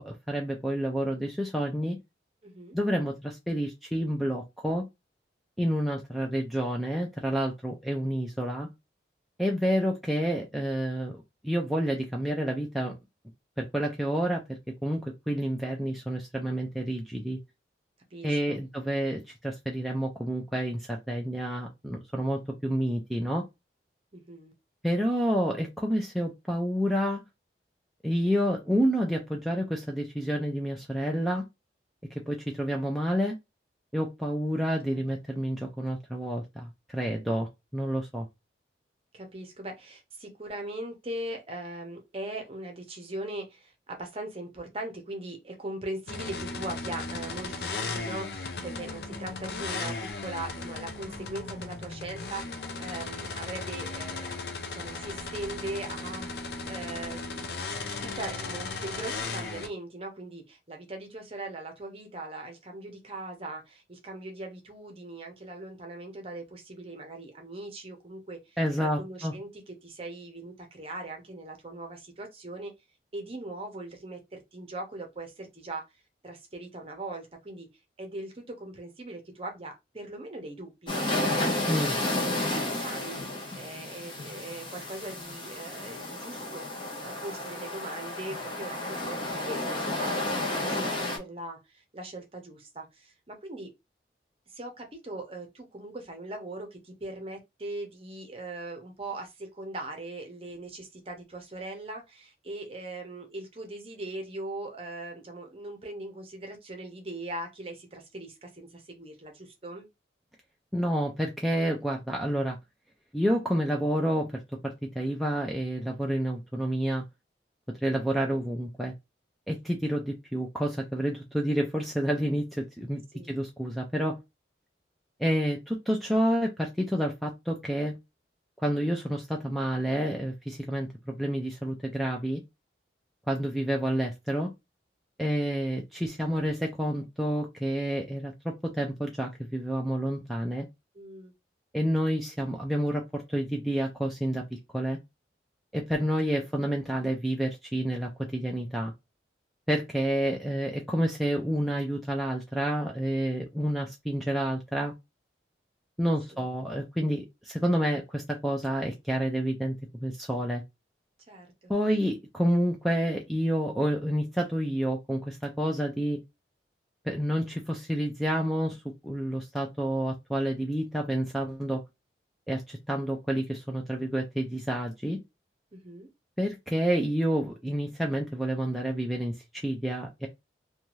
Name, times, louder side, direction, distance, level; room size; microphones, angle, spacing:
voice 1, 0.0-2.0 2.7-4.8 5.6-8.7 9.4-13.0 13.6-14.4 14.8-17.4 18.2-23.5 24.8-27.2 28.0-31.4 32.3-33.4 33.9-38.3 68.6-69.3 81.7-81.9 110.7-112.6 113.1-117.0 117.8-118.9 119.5-123.0 123.3-124.2 125.2-127.9 128.6-132.4 133.3-134.5 135.2-140.7 141.7-144.4 144.7-145.0 145.7-148.9 149.7-154.9 156.0-160.6 161.7-166.2 167.0-171.8 172.5-175.2 176.4-180.3, equal, ahead, 0.3 m, -29 dB
voice 2, 2.4-2.8 18.1-18.6 24.1-24.5 34.9-35.0 39.1-57.6 58.0-72.7 73.1-75.8 76.2-77.7 78.0-82.5 82.8-93.7 94.5-109.9 123.1-123.4 140.9-141.3 146.3-146.5 156.3-156.5 161.3-161.5 175.7-176.1, right 2 dB, 30° right, 0.7 m, -40 dB
sound 1, 46.1-59.7, left 3 dB, 60° left, 0.5 m, -36 dB
sound 2, 80.9-91.2, left 2 dB, 25° left, 0.7 m, -32 dB
2.6 x 2.3 x 3.0 m
head